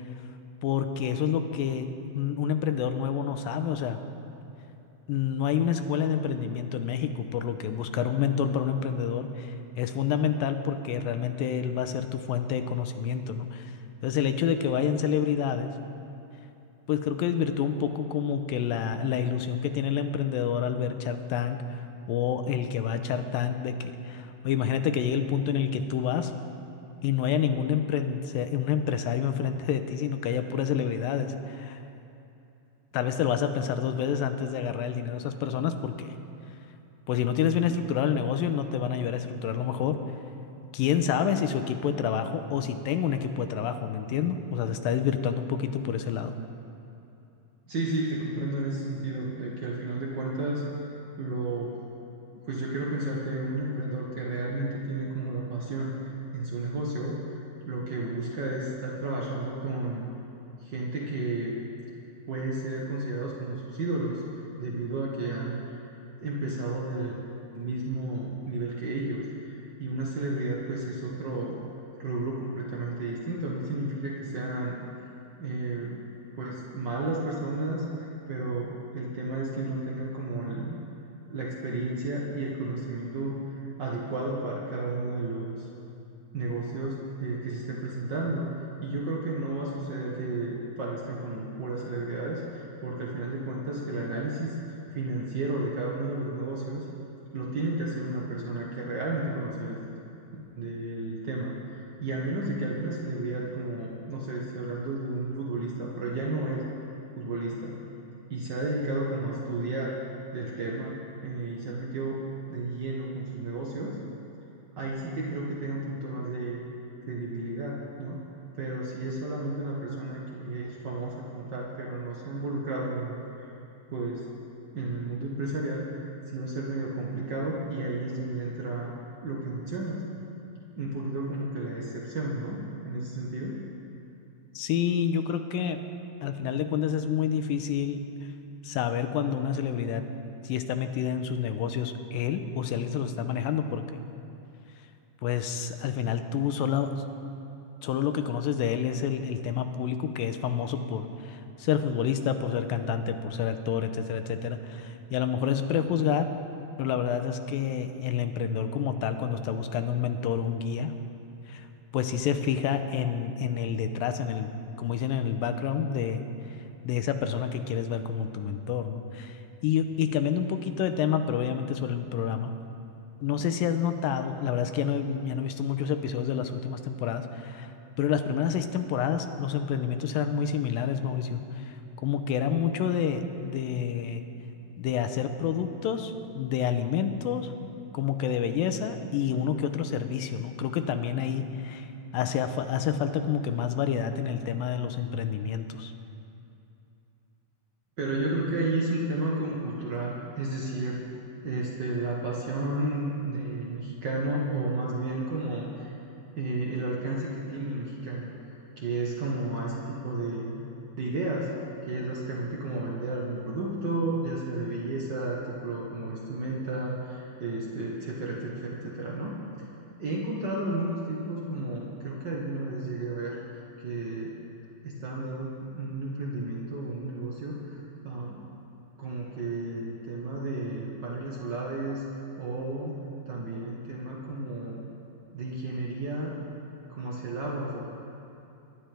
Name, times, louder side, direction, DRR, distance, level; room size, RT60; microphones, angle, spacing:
voice 1, 0.6-1.9 2.1-4.0 5.1-13.7 14.0-15.7 16.9-26.3 27.0-31.8 32.9-36.1 37.1-40.0 40.7-46.3 134.6-135.8 136.2-138.0 138.6-140.0 140.4-144.0 145.2-146.9 147.8-156.3 156.8-160.9 161.5-161.7 161.9-166.2 166.8-172.6 173.2-177.7 178.0-184.2 184.8-187.5 187.9-195.9, left 8 dB, 90° left, 8 dB, 2.4 m, -28 dB
voice 2, 47.7-50.6 51.2-51.8 52.4-57.4 57.7-60.1 60.6-61.6 62.3-64.2 64.6-65.9 66.2-67.2 67.5-71.6 72.0-74.8 75.4-76.0 76.3-80.8 81.3-85.7 86.3-94.5 94.9-96.8 97.3-99.8 100.3-106.9 107.1-107.8 108.3-110.0 110.3-112.2 112.5-114.0 114.8-116.7 117.1-118.3 118.5-123.6 123.9-124.3 124.7-128.9 129.2-130.1 130.7-133.6 198.0-201.1 201.4-206.0 206.3-210.6 211.0-211.5 211.8-219.7 220.0-224.3 224.8-228.4 229.0-233.0 233.3-234.8 235.3-236.3 236.9-237.8, right 2 dB, 85° right, -4 dB, 0.9 m, -32 dB
25.0 x 11.5 x 3.4 m, 2.8 s
omnidirectional pair, 4.1 m